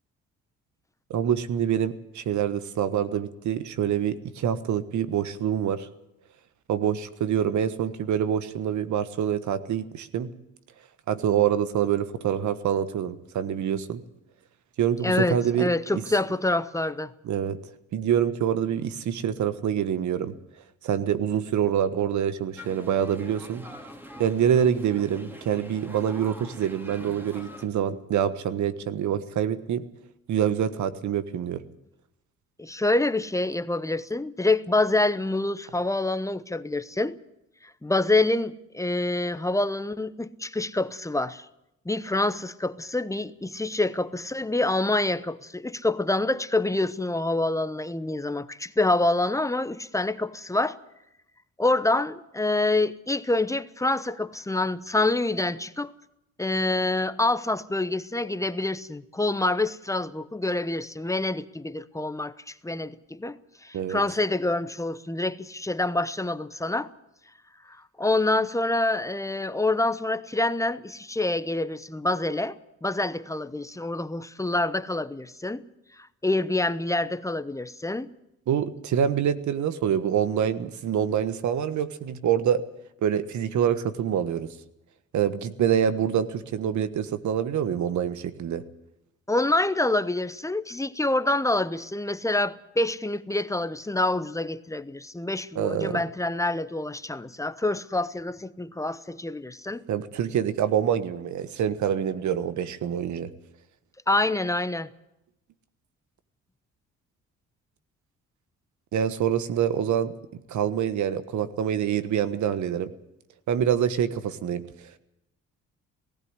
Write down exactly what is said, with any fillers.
Abla şimdi benim şeylerde sınavlarda bitti. Şöyle bir iki haftalık bir boşluğum var. O boşlukta diyorum en son ki böyle boşluğumda bir Barcelona'ya tatile gitmiştim. Hatta o arada sana böyle fotoğraflar falan atıyordum. Sen de biliyorsun. Diyorum ki bu sefer Evet, de bir evet çok güzel İs fotoğraflardı. evet. Bir diyorum ki orada bir İsviçre tarafına geleyim diyorum. Sen de uzun süre oralar orada yaşamışsın yani bayağı da biliyorsun. Yani nerelere gidebilirim? Yani bir bana bir rota çizelim. Ben de ona göre gittiğim zaman ne yapacağım, ne edeceğim diye vakit kaybetmeyeyim. Güzel güzel tatilimi yapayım diyorum. Şöyle bir şey yapabilirsin. Direkt Basel Mulhouse havaalanına uçabilirsin. Basel'in e, havaalanının üç çıkış kapısı var. Bir Fransız kapısı, bir İsviçre kapısı, bir Almanya kapısı. Üç kapıdan da çıkabiliyorsun o havaalanına indiğin zaman. Küçük bir havaalanı ama üç tane kapısı var. Oradan e, ilk önce Fransa kapısından Saint-Louis'den çıkıp e, Alsas bölgesine gidebilirsin. Kolmar ve Strasbourg'u görebilirsin. Venedik gibidir Kolmar, küçük Venedik gibi. Evet. Fransa'yı da görmüş olursun. Direkt İsviçre'den başlamadım sana. Ondan sonra e, oradan sonra trenle İsviçre'ye gelebilirsin, Basel'e. Basel'de kalabilirsin. Orada hostellerde kalabilirsin. Airbnb'lerde kalabilirsin. Bu tren biletleri nasıl oluyor? Bu online, sizin online'ınız falan var mı yoksa gidip orada böyle fiziki olarak satın mı alıyoruz? Yani bu gitmeden yani buradan Türkiye'nin o biletleri satın alabiliyor muyum online bir şekilde? Online de alabilirsin. Fiziki oradan da alabilirsin. Mesela beş günlük bilet alabilirsin. Daha ucuza getirebilirsin. Beş gün boyunca Ha. ben trenlerle dolaşacağım mesela. First class ya da second class seçebilirsin. Ya bu Türkiye'deki abonman gibi mi? Yani istediğim kadar binebiliyorum o beş gün boyunca. Aynen aynen. Yani sonrasında o zaman kalmayı yani konaklamayı da Airbnb'den hallederim. Ben biraz da şey kafasındayım.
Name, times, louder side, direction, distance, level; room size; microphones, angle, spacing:
voice 1, 1.1-5.9 6.7-10.3 11.1-14.0 14.8-15.7 17.2-17.6 17.9-20.4 20.8-23.6 24.2-29.8 30.3-31.6 63.7-64.0 78.5-82.6 83.0-84.5 85.1-88.6 95.5-96.0 99.9-103.3 108.9-110.1 110.5-112.9 113.5-114.6, right 9 dB, 70° right, 1.4 m, -26 dB
voice 2, 15.0-17.1 32.6-37.2 37.6-41.5 41.8-50.8 51.6-55.9 56.4-66.9 67.7-75.6 76.0-78.1 89.3-99.8 104.1-104.9, left 2 dB, 10° left, 0.9 m, -26 dB
sound 1, 22.6-27.7, equal, 5° right, 2.6 m, -44 dB
17.5 x 16.0 x 9.7 m
cardioid pair, 90°, 30 cm